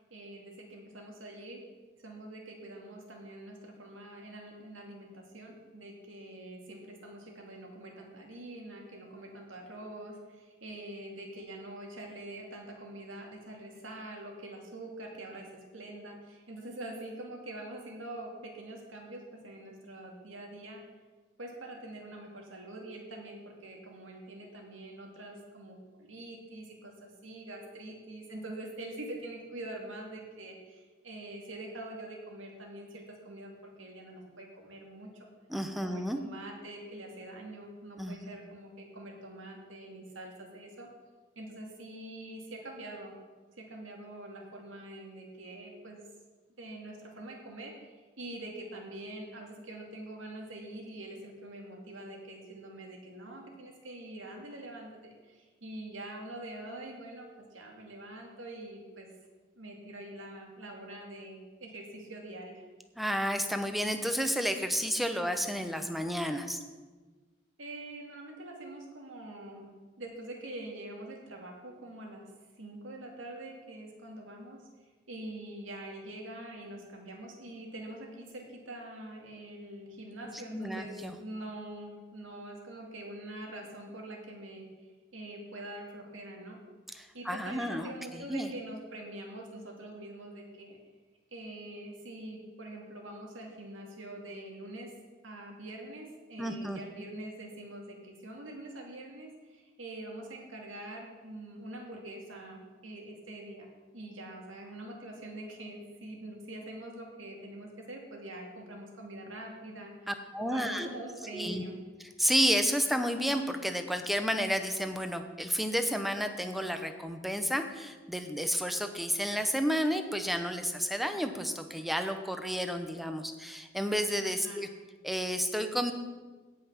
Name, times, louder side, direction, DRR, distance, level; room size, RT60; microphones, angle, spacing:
voice 1, 0.1-1.6 2.0-20.8 21.4-35.3 35.8-40.9 41.4-43.1 43.6-46.0 46.6-59.1 59.6-62.6 67.6-72.3 72.6-74.6 75.1-84.7 85.1-86.6 87.1-90.8 91.3-94.9 95.2-103.7 103.9-110.1 110.4-111.8 124.2-124.6, right 1 dB, 90° right, 1 dB, 2.4 m, -44 dB
voice 2, 35.5-36.2 38.0-38.3 63.0-66.6 80.5-81.1 86.9-88.5 96.4-96.8 110.1-110.9 111.3-111.6 112.2-124.7 125.0-125.9, equal, ahead, 7 dB, 0.8 m, -31 dB
16.5 x 5.8 x 5.9 m, 1.3 s
head